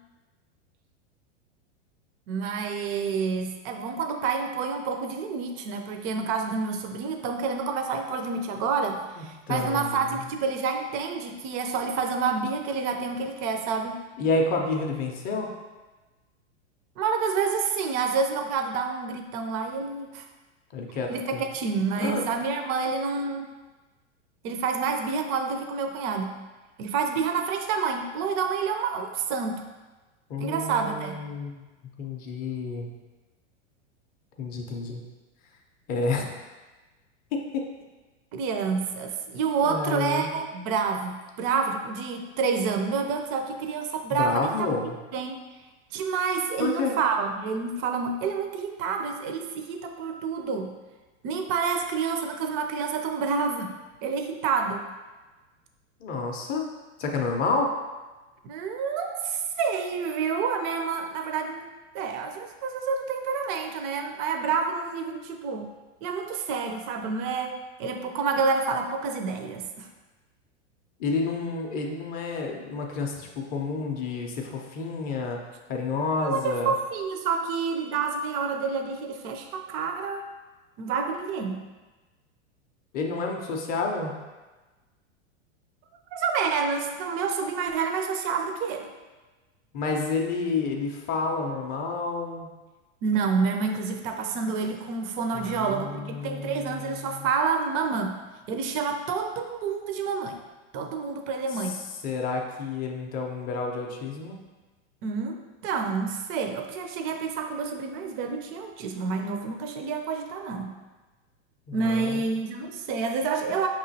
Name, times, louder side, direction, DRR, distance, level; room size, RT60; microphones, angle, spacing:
voice 1, 2.3-14.0 17.0-20.2 21.1-23.5 24.4-26.4 26.8-29.6 30.4-31.2 38.3-44.7 45.1-45.4 45.9-50.7 51.2-53.7 54.0-54.9 58.4-61.7 61.9-65.7 66.0-67.5 67.8-69.9 76.2-80.2 80.8-81.6 86.1-88.9 93.0-98.2 98.5-100.4 100.7-101.8 105.0-110.7 111.7-113.7, right 5 dB, 30° right, 5 dB, 0.4 m, -28 dB
voice 2, 9.2-10.2 14.2-15.5 20.7-21.4 22.0-22.2 30.3-31.6 32.0-32.9 34.4-35.0 35.9-36.3 37.3-37.6 39.6-40.3 44.1-45.0 46.6-46.9 56.0-56.7 57.0-57.7 71.0-75.4 75.7-76.7 82.9-84.1 89.7-92.5 95.3-97.3 101.7-101.8 102.0-104.4 111.7-112.3, left 3 dB, 25° left, 2 dB, 0.4 m, -29 dB
5.6 x 3.0 x 2.7 m, 1.2 s
supercardioid pair, 135°, 36 cm